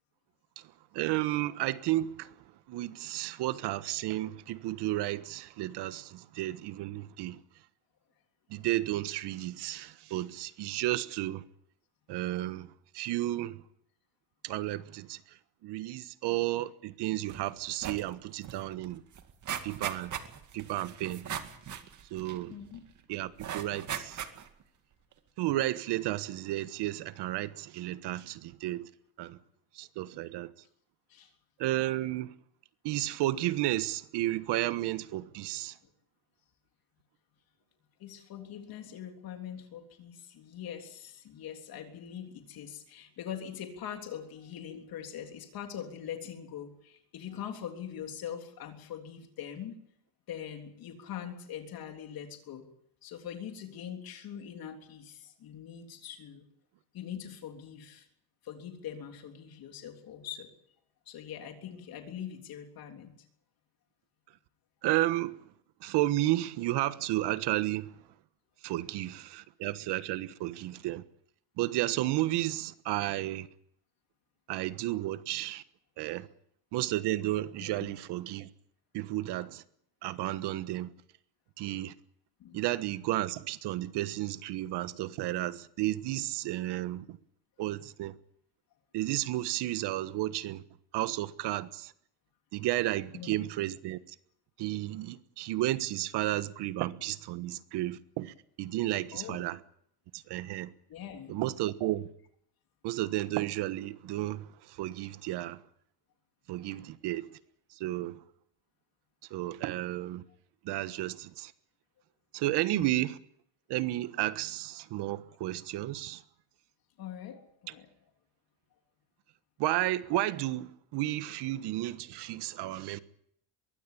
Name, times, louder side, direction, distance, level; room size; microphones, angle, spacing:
voice 1, 0.9-7.4 8.5-11.4 12.1-13.6 14.4-19.0 19.6-20.2 20.5-21.3 22.1-22.5 23.1-24.3 25.4-28.9 29.2-29.4 29.7-30.5 31.6-32.3 32.8-35.8 64.8-65.4 65.8-68.0 68.6-71.0 71.6-73.5 74.5-75.6 76.0-76.3 76.7-78.5 78.9-79.6 80.0-80.9 81.6-81.9 82.5-87.2 87.6-88.1 88.9-90.6 90.9-91.9 92.5-94.1 94.6-99.6 100.1-100.7 101.3-102.1 102.8-105.6 106.5-107.3 107.7-108.2 109.3-110.2 110.6-111.5 112.3-113.2 113.7-116.2 119.6-123.0, right 15 dB, 60° right, 1.4 m, -32 dB
sound 1, 17.3-17.5 17.7-18.1 18.4-18.5 18.8-22.8 23.4-24.6 25.1-25.2, right 9 dB, 40° right, 2.3 m, -39 dB
voice 2, 22.5-22.8 31.1-31.3 38.0-49.7 50.3-52.7 53.0-56.4 56.9-58.1 58.4-60.5 61.1-63.2 77.6-77.9 82.4-82.6 93.1-93.5 99.1-99.4 100.9-101.4 106.7-106.8 112.7-112.9 117.0-117.9, left 9 dB, 50° left, 3.5 m, -42 dB
22.5 x 16.5 x 8.6 m
cardioid pair, 130°, 45 cm